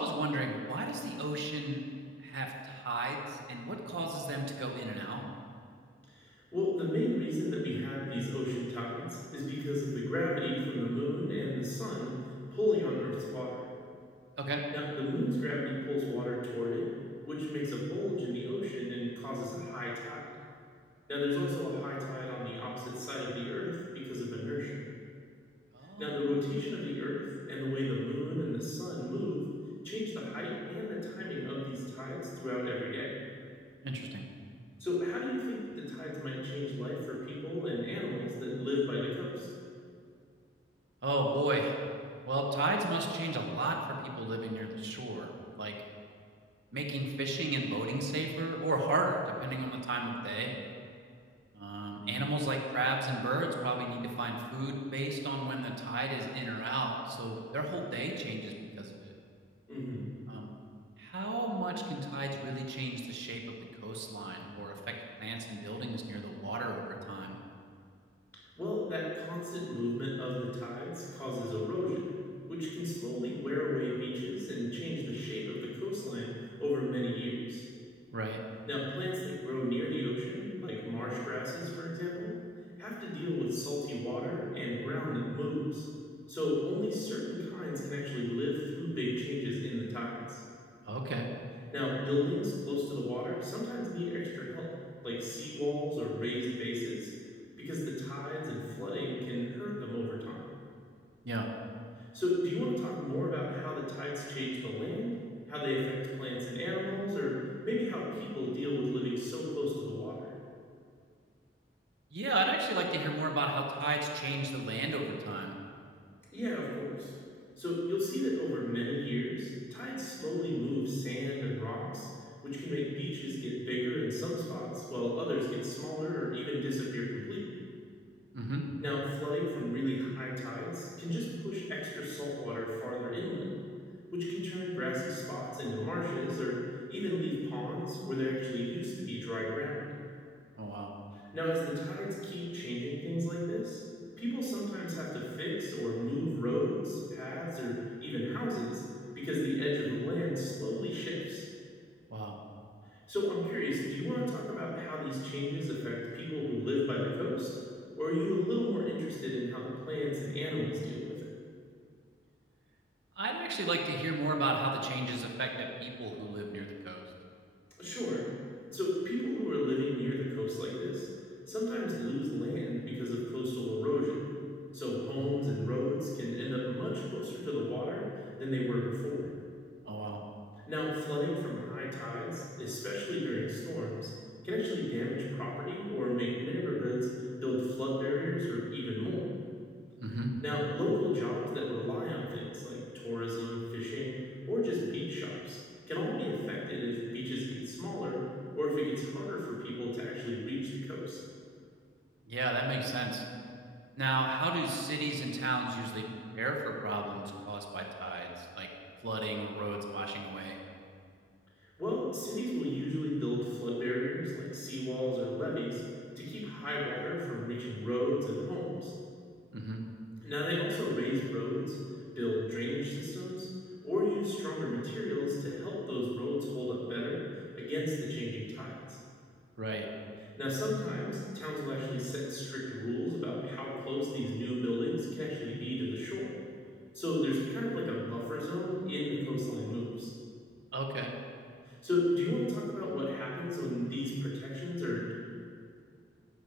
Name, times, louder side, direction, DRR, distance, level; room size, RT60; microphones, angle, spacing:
voice 1, 0.0-1.8 2.2-5.2 14.4-14.6 25.7-26.1 33.8-34.2 41.0-41.8 42.3-45.7 46.7-50.5 51.5-59.1 60.3-60.5 61.0-63.4 63.8-64.7 65.2-67.4 78.1-78.4 90.8-91.3 101.2-101.5 112.1-115.6 128.3-128.6 140.6-140.9 152.1-152.3 163.2-167.0 175.2-175.3 179.8-180.2 190.0-190.3 202.3-203.2 203.9-206.0 206.3-208.7 209.0-210.6 219.5-219.8 229.6-229.9 240.7-241.1, right 2 dB, 75° right, 2 dB, 1.2 m, -34 dB
voice 2, 6.2-13.7 14.7-16.9 17.2-20.2 21.1-24.8 26.0-29.4 29.8-33.1 34.8-39.5 59.7-60.1 68.6-72.2 72.5-77.7 78.7-82.3 82.8-85.9 86.3-90.4 91.7-94.7 95.0-97.1 97.6-100.4 102.0-105.2 105.5-107.4 107.6-110.3 116.3-117.1 117.6-122.1 122.4-127.5 128.8-133.5 134.1-139.9 141.1-143.8 144.2-147.8 148.0-148.8 149.2-151.5 153.1-157.5 158.0-161.3 167.8-168.3 168.7-171.1 171.5-174.3 174.7-179.3 180.7-184.1 184.4-187.1 187.4-189.2 190.4-194.2 194.5-195.6 195.9-198.2 198.6-201.2 211.6-215.8 216.2-218.9 220.2-221.8 222.1-223.5 223.8-229.0 230.4-236.3 236.9-240.1 241.7-245.1, left 1 dB, 15° left, -7 dB, 3.5 m, -34 dB
10.5 x 6.3 x 8.0 m, 2.2 s
head